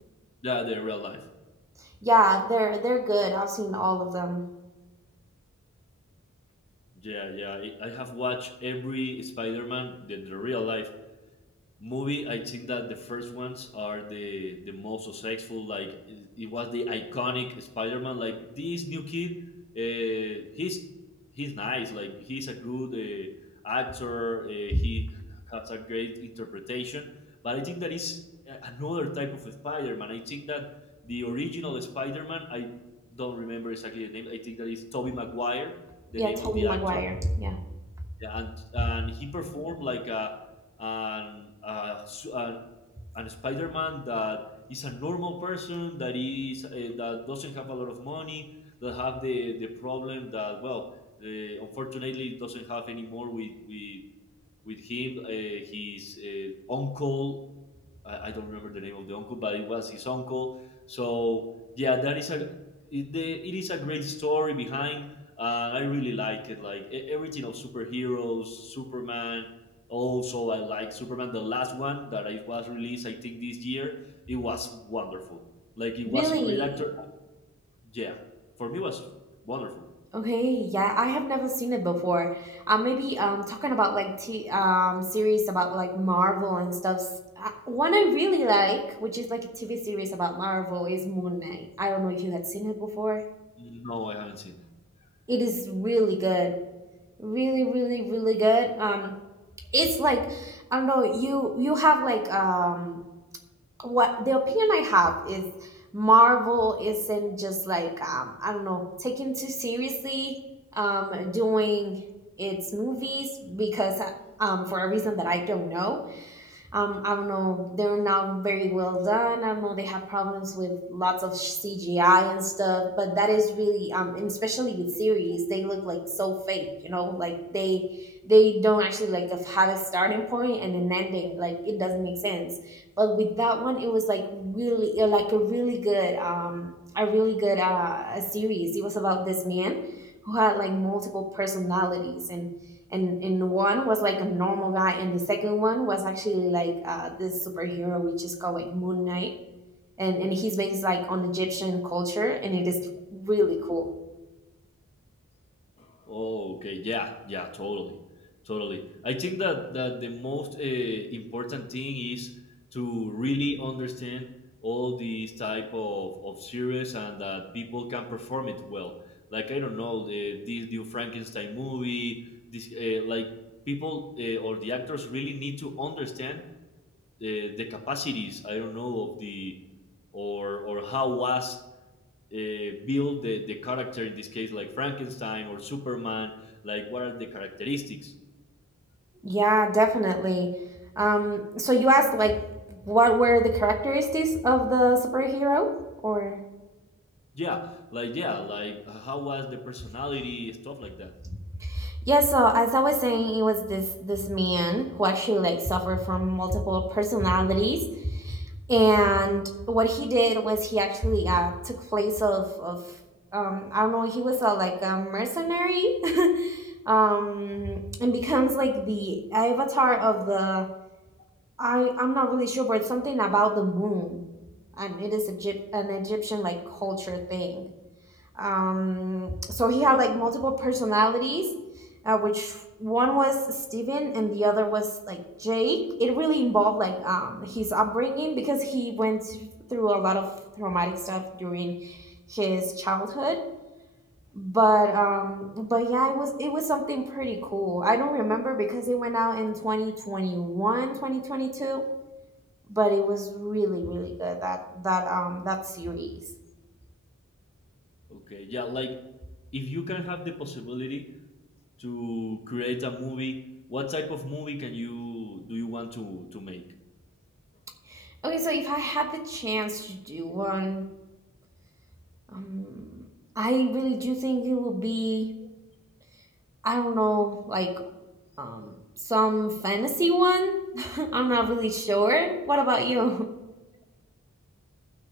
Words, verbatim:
Yeah, they're real life. Yeah, they're they're good. I've seen all of them. Yeah, yeah. I I have watched every Spider-Man, the, the real life movie. I think that the first ones are the the most successful. Like it, it was the iconic Spider-Man. Like this new kid, uh, he's he's nice. Like he's a good uh, actor. Uh, he has a great interpretation. But I think that is another type of Spider-Man. I think that the original Spider-Man, I don't remember exactly the name. I think that is Tobey Maguire, the Yeah, name of Tobey the actor. Maguire. Yeah. Yeah, and and he performed like a an a, su- a, an Spider-Man that is a normal person that is uh, that doesn't have a lot of money, that have the the problem that, well, uh, unfortunately doesn't have anymore with with with him, uh, his uh, uncle. I, I don't remember the name of the uncle, but it was his uncle. So yeah, that is a it, the, it is a great story behind. Uh, I really like it. Like e- everything of superheroes, Superman. Also, I like Superman. The last one that I was released, I think this year, it was wonderful. Like it was a great actor. Really? Yeah, for me, it was wonderful. Okay, yeah, I have never seen it before. Um, maybe um talking about like t um series about like Marvel and stuff. Uh, one I really like, which is like a T V series about Marvel, is Moon Knight. I don't know if you had seen it before. No, I haven't seen it. It is really good, really, really, really good. Um, it's like I don't know. You you have like um what the opinion I have is Marvel isn't just like um, I don't know taken too seriously um, doing its movies because um, for a reason that I don't know. Um, I don't know. They're not very well done. I don't know. They have problems with lots of C G I and stuff. But that is really, um, and especially with series, they look like so fake. You know, like they they don't actually like have a starting point and an ending. Like it doesn't make sense. But with that one, it was like really, uh, like a really good, um, a really good uh, a series. It was about this man who had like multiple personalities and and and one was like a normal guy and the second one was actually like uh, this superhero which is called like Moon Knight, and and he's based like on Egyptian culture and it is really cool. Oh, okay. Yeah, yeah, totally, totally. I think that that the most uh, important thing is to really understand all these type of, of series and that people can perform it well. Like I don't know, the, this new Frankenstein movie. This uh, like people uh, or the actors really need to understand the, the capacities. I don't know of the or or how was uh, build the, the character in this case, like Frankenstein or Superman. Like what are the characteristics? Yeah, definitely. Um so you asked like what were the characteristics of the superhero or Yeah, like yeah, like how was the yeah, stuff like that. yeah, so as I was saying, it was this this man who actually like suffered from multiple personalities. And what he did was he actually uh, took place of, of um, I don't know, he was a, like a mercenary um, and becomes like the avatar of the, I, I'm not really sure, but it's something about the moon. And it is Egypt, an Egyptian like culture thing. Um, so he had like multiple personalities, uh, which one was Steven and the other was like Jake. It really involved like um, his upbringing because he went through a lot of traumatic stuff during his childhood. But um, but yeah, it was it was something pretty cool. I don't remember because it went out in twenty twenty one, twenty twenty two. But it was really really good that that um that series. Okay, yeah, like if you can have the possibility to create a movie, what type of movie can you do you want to to make? Okay, so if I had the chance to do one, um, I really do think it would be, I don't know, like um, some fantasy one. I'm not really sure. What about you?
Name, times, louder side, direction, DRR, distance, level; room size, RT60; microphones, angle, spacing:
voice 1, 0.4-1.3 7.0-10.9 11.8-19.4 19.7-20.8 21.4-23.3 23.6-27.1 27.4-28.2 28.5-30.7 31.0-32.7 33.1-35.7 36.1-37.0 38.2-40.4 40.8-42.6 43.1-48.5 48.8-50.9 51.2-54.0 54.7-57.4 58.0-60.6 60.9-61.4 61.8-62.5 62.9-69.5 69.9-74.0 74.3-75.4 75.8-77.1 77.9-78.2 78.6-79.1 79.4-79.8 93.6-94.6 107.3-107.4 155.8-158.0 158.4-162.3 162.7-164.3 164.6-168.9 169.3-172.2 172.5-173.3 173.7-176.4 177.2-179.6 180.1-181.6 182.3-188.1 197.3-201.1 229.8-230.0 250.0-250.1 258.1-259.0 259.5-261.1 261.8-263.4 263.7-266.6, left 2 dB, 30° left, 5 dB, 0.8 m, -33 dB
voice 2, 2.0-4.4 36.2-37.6 76.0-76.7 80.1-87.1 87.4-93.2 95.3-96.5 97.2-99.1 99.7-103.0 103.8-110.4 110.7-112.0 112.4-114.1 114.4-139.8 140.2-142.5 142.9-149.3 150.0-152.8 153.1-153.9 189.2-190.6 191.0-192.4 192.7-195.7 196.0-196.4 201.2-212.8 213.3-220.7 221.6-224.2 224.8-227.6 228.3-231.5 232.0-233.4 233.7-240.3 240.6-243.4 244.3-251.8 252.7-256.2 267.9-270.8 272.3-273.1 273.3-275.3 276.6-277.7 278.4-278.8 279.0-283.2, right 1 dB, 15° right, 5 dB, 1.1 m, -25 dB
12.5 x 6.2 x 5.2 m, 1.1 s
head